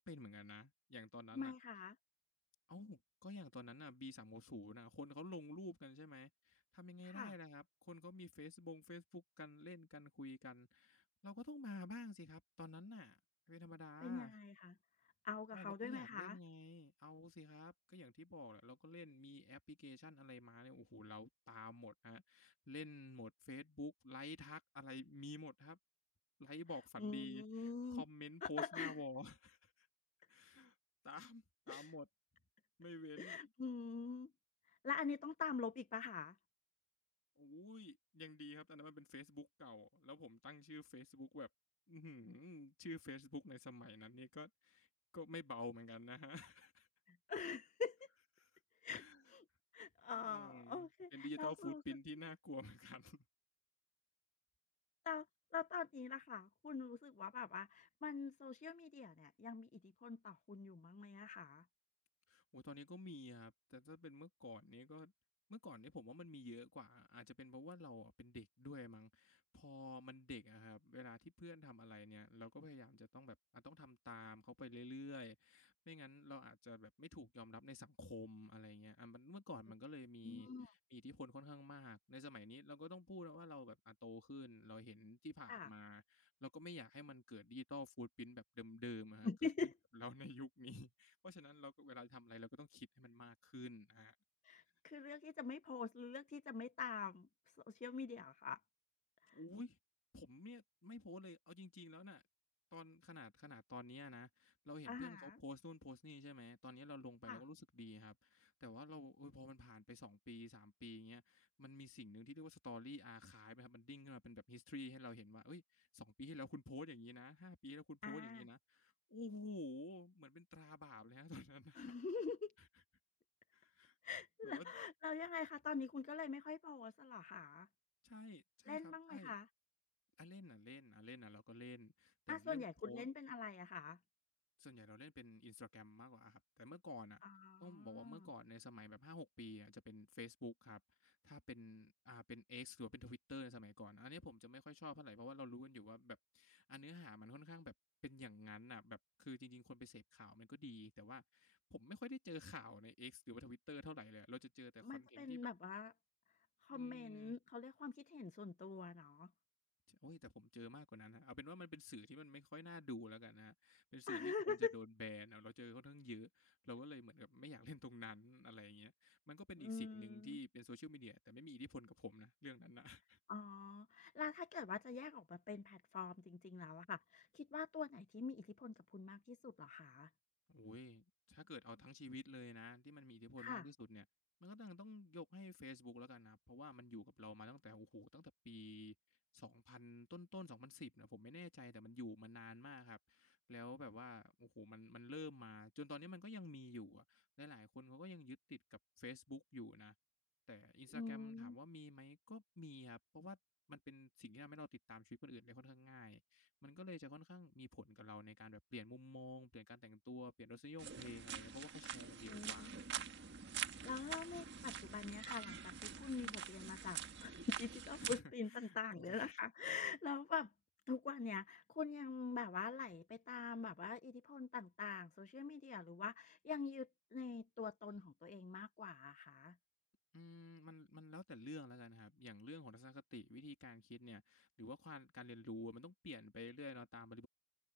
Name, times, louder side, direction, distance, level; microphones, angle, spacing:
voice 1, 0.0-1.5 2.7-13.2 13.5-14.3 15.5-25.8 26.4-29.9 30.3-30.7 31.0-32.1 32.8-33.4 37.4-41.5 41.9-44.9 45.1-46.9 48.4-48.5 48.9-49.2 50.2-53.2 62.3-65.1 65.5-89.3 89.6-94.2 99.3-99.8 100.1-102.2 102.7-121.9 122.6-122.7 123.5-123.9 124.4-124.7 128.0-129.4 130.2-133.1 134.6-137.2 137.6-147.7 148.0-155.4 156.7-157.3 159.9-173.2 180.5-184.1 184.4-188.9 189.3-199.9 200.5-203.4 203.7-212.9 218.0-218.2 218.5-219.4 230.1-237.3, left 2 dB, 90° left, 2.1 m, -52 dB
voice 2, 1.3-2.0 7.0-7.3 14.0-14.7 15.2-16.4 27.0-28.0 28.4-28.9 31.7-31.9 33.2-34.3 34.8-36.4 47.1-48.0 48.8-49.4 49.7-51.8 55.1-55.3 55.5-61.6 80.2-80.7 85.5-85.7 89.2-89.7 94.4-97.3 97.7-98.6 99.3-99.4 104.9-105.4 107.3-107.4 118.0-118.4 121.8-122.5 124.0-127.7 128.7-129.5 132.3-134.0 137.2-138.3 154.8-155.9 156.6-159.3 164.1-164.7 169.6-170.4 173.3-180.1 183.4-183.7 200.9-201.6 212.3-212.7 213.6-220.5 220.9-229.6, left 6 dB, 35° left, 0.4 m, -45 dB
sound 1, 210.8-218.2, right 8 dB, 60° right, 1.6 m, -46 dB
head